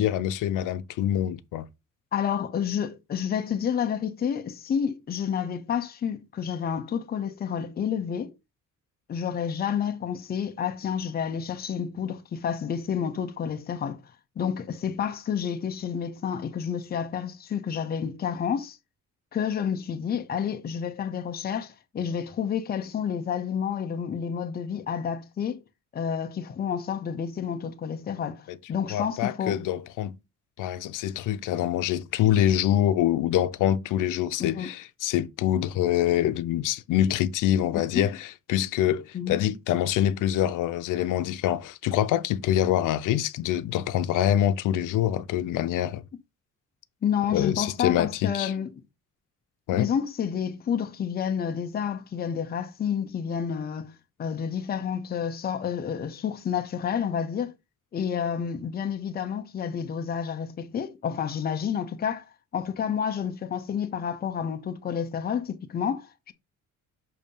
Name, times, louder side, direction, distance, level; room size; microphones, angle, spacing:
voice 1, 0.0-1.7 28.9-30.2 30.6-46.0 47.3-48.5 49.7-49.9, left 11 dB, 85° left, 0.6 m, -25 dB
voice 2, 2.1-8.3 9.1-14.0 14.4-18.8 19.3-25.6 25.9-29.6 34.4-34.7 37.7-38.1 39.1-39.4 47.0-48.7 49.7-53.9 54.2-57.5 57.9-62.2 62.5-66.3, left 7 dB, 30° left, 0.7 m, -29 dB
6.8 x 2.8 x 5.3 m
cardioid pair, 170°, 30 cm